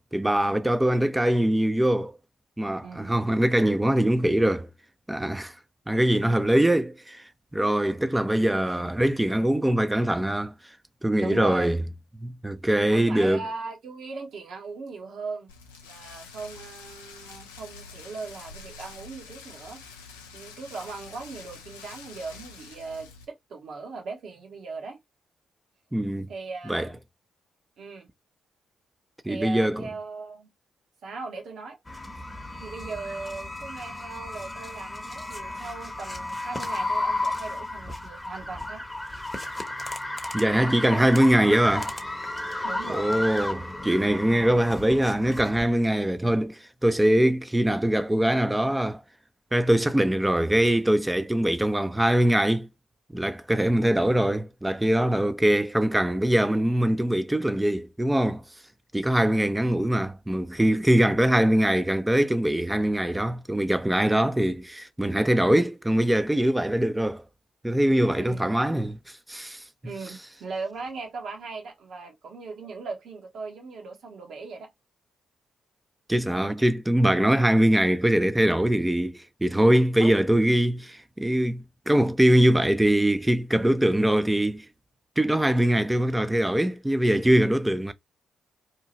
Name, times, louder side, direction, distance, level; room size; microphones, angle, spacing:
voice 1, 0.0-2.1 2.6-4.7 5.1-5.5 5.9-7.2 7.5-10.5 11.0-11.8 12.2-13.4 25.9-26.3 26.7-26.9 29.2-29.9 40.3-41.9 42.9-49.0 49.5-52.7 53.1-58.4 58.9-67.2 67.6-69.6 76.1-84.7 85.2-87.9, right 1 dB, 10° right, 0.4 m, -22 dB
voice 2, 11.2-11.7 12.9-15.5 15.8-19.8 20.3-25.0 26.3-27.0 27.8-28.1 29.2-30.5 31.0-31.8 32.6-38.8 42.6-43.0 68.2-68.5 69.8-74.7 80.0-80.1, right 4 dB, 60° right, 1.0 m, -38 dB
Rain, 15.5-23.2, left 5 dB, 85° left, 0.4 m, -46 dB
sound 1, 31.9-45.6, left 2 dB, 15° left, 0.8 m, -33 dB
2.8 x 2.3 x 2.9 m
hypercardioid pair, 40°, 0 cm